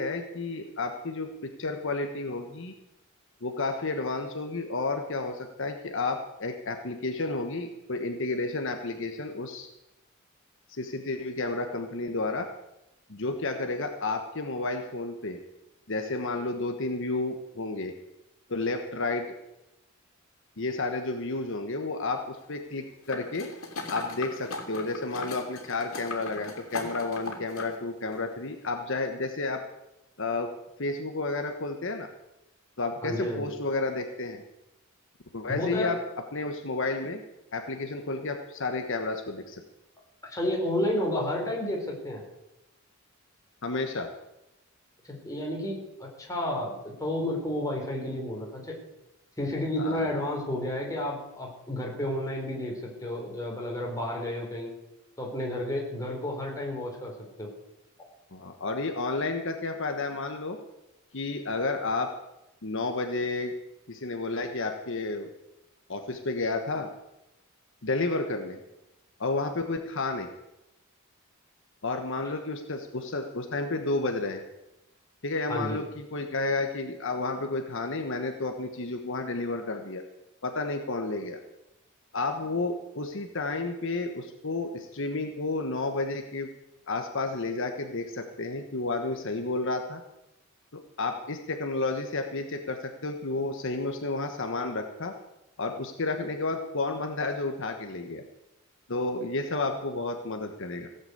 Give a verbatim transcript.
है कि आपकी जो पिक्चर क्वालिटी होगी वो काफ़ी एडवांस होगी। और क्या हो सकता है कि आप एक एप्लीकेशन होगी, कोई इंटीग्रेशन एप्लीकेशन उस सीसीटीवी कैमरा कंपनी द्वारा, जो क्या करेगा आपके मोबाइल फ़ोन पे, जैसे मान लो दो तीन व्यू होंगे तो लेफ्ट राइट ये सारे जो व्यूज होंगे वो आप उस पर क्लिक करके आप देख सकते हो। जैसे मान लो आपने चार कैमरा लगाया तो camera one, camera to, camera three, आप चाहे जैसे आप फेसबुक वगैरह खोलते हैं ना, तो आप कैसे पोस्ट वगैरह देखते हैं, वैसे ही आप अपने उस मोबाइल में एप्लीकेशन खोल के आप सारे कैमरास को देख सकते हैं। अच्छा, ये ऑनलाइन होगा, हर टाइम देख सकते हैं? हमेशा। अच्छा, यानी कि अच्छा, तो मेरे को वो वाईफाई के लिए बोल रहा था। अच्छा, सीसीटीवी इतना एडवांस हो गया है कि आप आप घर पे ऑनलाइन भी देख सकते हो, अगर आप बाहर गए हो कहीं तो अपने घर के घर को हर टाइम वॉच कर सकते हो। और ये ऑनलाइन का क्या फायदा है, मान लो कि अगर आप नौ बजे किसी ने बोला है कि आपके ऑफिस पे गया था डिलीवर करने और वहां पे कोई था नहीं, और मान लो कि उस उस उस टाइम पे दो बज रहे हैं, ठीक है, या मान लो कि कोई कहेगा कि अब वहां पे कोई था नहीं, मैंने तो अपनी चीजों को वहां डिलीवर कर दिया, पता नहीं कौन ले गया। आप वो उसी टाइम पे उसको स्ट्रीमिंग को नौ बजे के आसपास ले जाके देख सकते हैं कि वो आदमी सही बोल रहा था। तो आप इस टेक्नोलॉजी से आप ये चेक कर सकते हो कि वो सही में उसने वहाँ सामान रखा, और उसके रखने के बाद कौन बंदा है जो उठा के ले गया। तो ये सब आपको बहुत मदद करेगा।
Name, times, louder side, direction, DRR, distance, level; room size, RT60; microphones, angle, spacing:
voice 1, 0.0-2.7 3.4-9.7 10.7-12.5 13.1-15.4 15.9-17.9 18.5-19.4 20.6-23.5 23.9-29.6 30.2-30.5 30.8-32.1 32.8-34.4 35.3-36.0 36.3-37.2 37.5-39.6 43.6-44.1 49.8-50.1 58.3-60.6 61.1-62.1 62.6-63.5 63.9-65.3 65.9-66.9 67.8-68.6 69.2-70.3 71.8-74.4 75.2-80.0 80.4-81.4 82.1-86.5 86.9-90.0 90.7-95.1 95.6-98.2 98.9-100.9, left 3 dB, 65° left, 5 dB, 1.3 m, -31 dB
sound 1, 23.1-27.8 28.1-28.2, left 3 dB, 80° left, 3.0 m, -38 dB
voice 2, 33.0-33.6 35.5-35.9 40.3-42.2 45.1-48.8 49.4-54.7 55.2-57.5 72.2-72.3 75.5-75.8, left 1 dB, 15° left, -1 dB, 4.2 m, -31 dB
17.0 x 8.2 x 8.1 m, 0.92 s
head